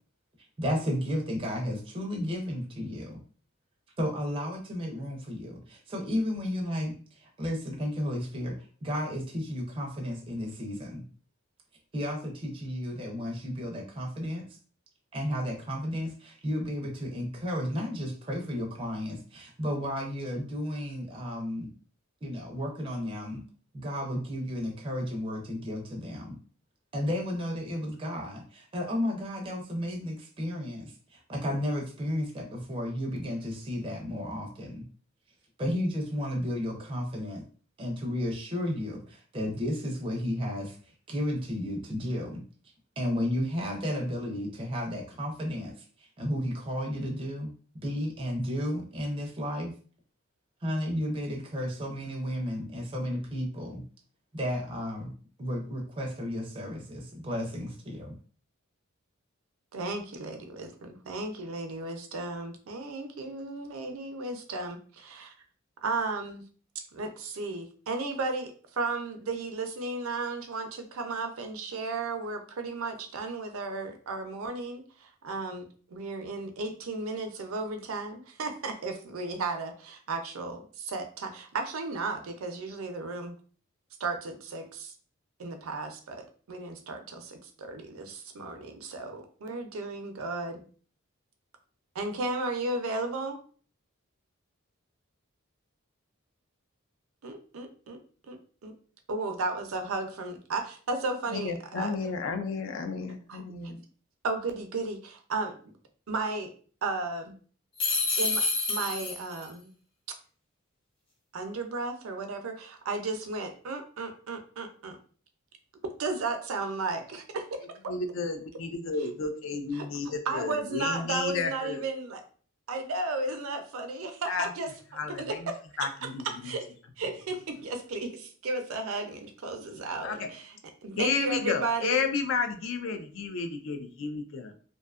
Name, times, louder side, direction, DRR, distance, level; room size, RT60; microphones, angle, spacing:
voice 1, 0.6-3.2 4.0-11.0 11.9-14.5 15.1-21.7 22.2-23.4 23.7-26.4 26.9-34.8 35.6-37.4 37.8-40.8 41.1-42.4 43.0-47.5 47.8-49.7 50.6-53.8 54.3-55.1 55.4-58.1, equal, 25° right, 0 dB, 0.4 m, -33 dB
voice 2, 59.7-65.3 65.8-66.4 66.9-83.3 84.0-84.9 85.4-90.6 91.9-93.4 97.2-98.0 98.3-98.4 98.6-98.7 99.1-101.9 103.3-103.7 104.2-105.6 106.1-106.5 106.8-107.3 108.2-109.7 110.1-110.2 111.3-115.0 116.0-117.5 117.8-117.9 119.7-119.8 120.3-122.2 122.7-125.9 126.2-126.7 127.0-132.0, right 3 dB, 85° right, 6 dB, 0.5 m, -34 dB
voice 3, 101.3-103.8 117.9-121.8 124.3-124.5 125.0-125.5 125.8-126.3 130.0-130.3 131.0-134.5, left 5 dB, 65° left, 7 dB, 0.4 m, -32 dB
sound 1, 107.8-109.5, left 3 dB, 25° left, 0.6 m, -28 dB
2.6 x 2.2 x 2.3 m, 0.42 s
head